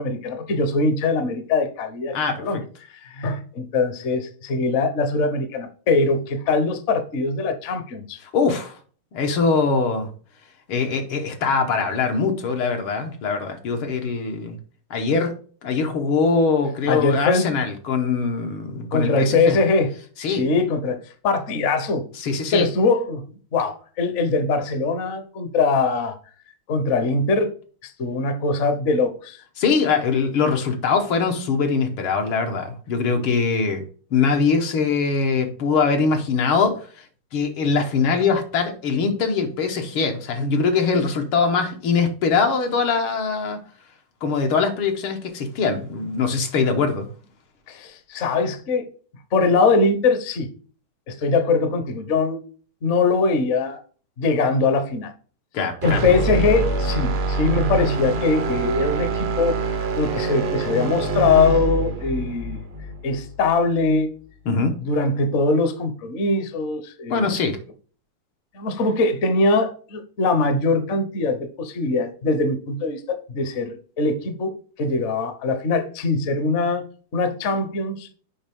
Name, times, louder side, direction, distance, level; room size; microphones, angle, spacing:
voice 1, 0.0-2.2 2.4-2.6 3.0-8.2 16.9-17.5 18.9-19.9 20.4-22.1 22.5-23.2 23.5-26.2 26.7-27.5 27.8-29.4 47.7-48.9 49.3-50.5 51.1-52.4 52.8-53.8 54.2-55.1 55.8-59.5 60.0-62.6 63.0-64.2 64.8-67.3 68.5-76.9 77.1-78.1, left 3 dB, 50° left, 0.9 m, -22 dB
voice 2, 2.1-2.4 8.2-8.8 9.1-10.1 10.7-14.6 14.9-15.3 15.6-19.6 20.2-20.5 22.2-22.7 29.6-33.8 34.1-37.1 37.3-43.6 44.2-47.1 55.5-56.0 64.5-64.8 67.1-67.6, left 4 dB, 80° left, 2.0 m, -22 dB
sound 1, 55.8-64.0, right 3 dB, 75° right, 0.5 m, -25 dB
7.1 x 5.2 x 3.6 m
omnidirectional pair, 2.3 m